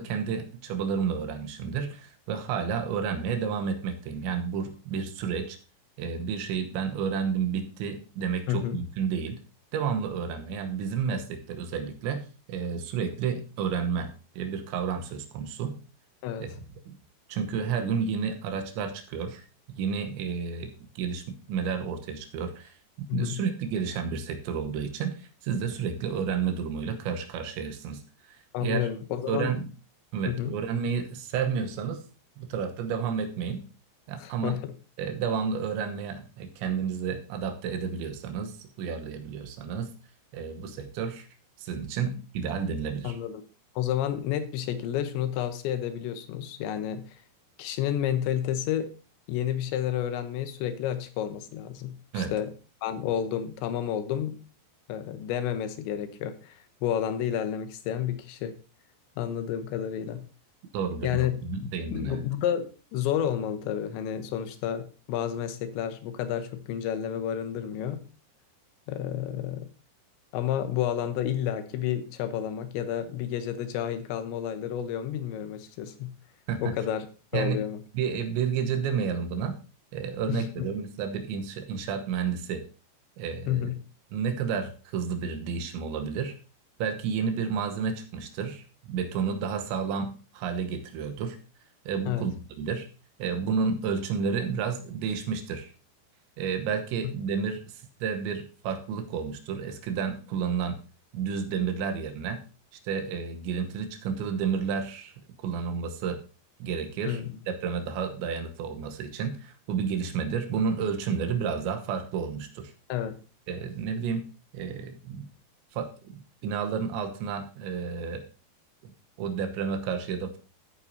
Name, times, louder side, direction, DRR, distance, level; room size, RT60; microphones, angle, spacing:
voice 1, 0.0-5.6 6.0-9.4 9.7-15.8 16.4-16.5 16.9-17.0 17.3-28.4 28.6-28.9 29.3-29.7 30.1-32.0 32.4-33.7 34.1-34.6 35.0-39.9 40.3-41.3 41.6-43.2 52.1-52.3 60.7-62.2 76.5-76.7 77.3-77.6 78.0-79.6 79.9-82.6 83.2-83.7 84.1-86.4 86.8-91.4 91.9-92.9 93.2-95.7 96.4-100.8 101.1-102.4 102.8-105.1 105.4-106.2 106.6-112.7 113.5-114.3 114.5-115.3 115.7-118.2 119.2-120.4, right 6 dB, 80° right, 6 dB, 3.4 m, -31 dB
voice 2, 8.5-8.8 16.2-16.5 23.1-23.4 28.5-29.5 30.3-30.6 34.2-34.7 43.0-43.4 43.8-47.1 47.6-48.9 49.3-52.5 52.8-54.4 54.9-58.5 59.2-60.3 61.0-61.3 61.6-68.0 68.9-69.7 70.3-76.1 76.6-77.1 77.3-77.8 80.3-80.7 83.5-83.8 92.1-92.3 107.1-107.2 112.9-113.1, left 10 dB, 90° left, 10 dB, 3.2 m, -30 dB
14.0 x 8.3 x 2.8 m, 0.35 s
omnidirectional pair, 5.2 m